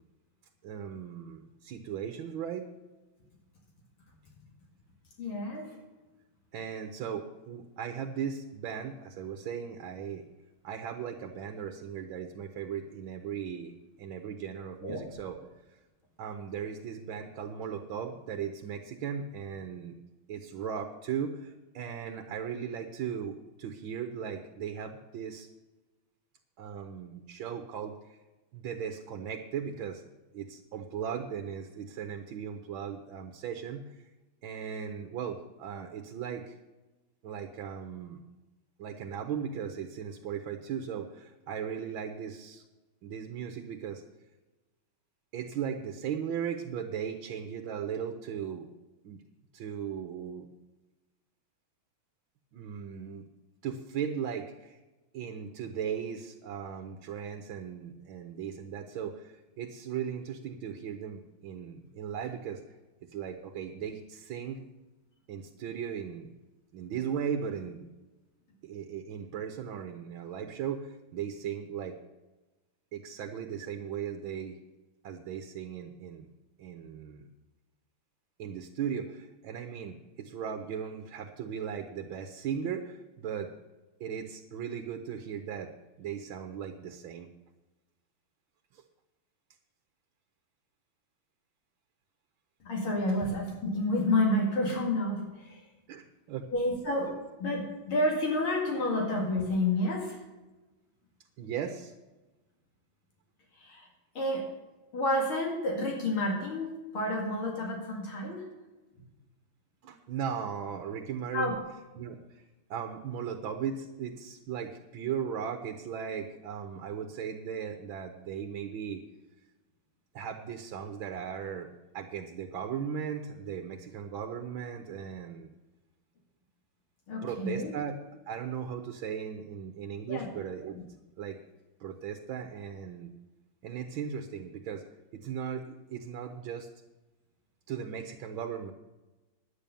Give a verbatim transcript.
um, situations, right? Yes. And so I have this band, as I was saying, I I have like a band or a singer that is my favorite in every in every genre of music. So um, there is this band called Molotov that it's Mexican and it's rock too. And I really like to to hear like they have this um, show called The Desconecte because it's unplugged and it's, it's an M T V unplugged um, session. And well, uh, it's like like um like an album because it's in Spotify too. So I really like this this music because it's like the same lyrics, but they change it a little to to mm, to fit like in today's um, trends and and this and that. So it's really interesting to hear them in in live because it's like okay, they sing in studio in in this way, but in i- i- in person or in a live show, they sing like exactly the same way as they as they sing in in in in the studio. And I mean, it's rock. You don't have to be like the best singer, but it is really good to hear that they sound like the same. I sorry, I was uh, speaking with my microphone off. Okay, so but they're similar to Molotov, you're saying, yes? Yes. Eh, wasn't Ricky Martin part of Molotov at some time? No, Ricky Martin. Oh, No. Um, Molotov. It's it's like pure rock. It's like um, I would say that that they maybe have these songs that are against the government, the Mexican government, and okay. protesta. I don't know how to say in, in, in English, but uh, Yes. it's like protesta, and and it's interesting because it's not it's not just to the Mexican government.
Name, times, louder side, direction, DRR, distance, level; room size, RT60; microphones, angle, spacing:
voice 1, 0.6-2.7 6.5-10.2 10.6-15.5 16.2-19.9 20.3-25.5 26.6-28.2 28.5-30.0 30.3-34.0 34.4-36.6 37.2-38.2 38.8-42.6 43.0-44.0 45.3-48.7 49.0-49.2 49.5-50.5 52.5-53.3 53.6-54.8 55.1-62.6 63.1-64.6 65.3-66.3 66.7-67.9 68.6-72.0 72.9-74.6 75.0-76.3 76.6-77.3 78.4-83.5 84.0-87.3 88.7-88.8 95.9-96.5 101.4-101.9 109.8-111.6 111.9-112.4 112.7-119.0 120.1-121.7 121.9-125.5 127.2-128.0 128.3-130.8 131.2-131.4 131.8-133.1 133.6-134.8 135.1-136.7 137.7-138.7, right 8 dB, 70° right, 6 dB, 1.6 m, -37 dB
voice 2, 5.2-5.7 14.8-15.0 92.6-95.6 96.5-100.2 103.6-103.9 104.1-104.5 104.9-108.5 111.3-111.6 127.1-127.7 130.1-130.3 130.7-130.8, left 1 dB, 70° left, 0 dB, 2.9 m, -30 dB
11.0 x 9.1 x 6.9 m, 1.1 s
omnidirectional pair, 2.4 m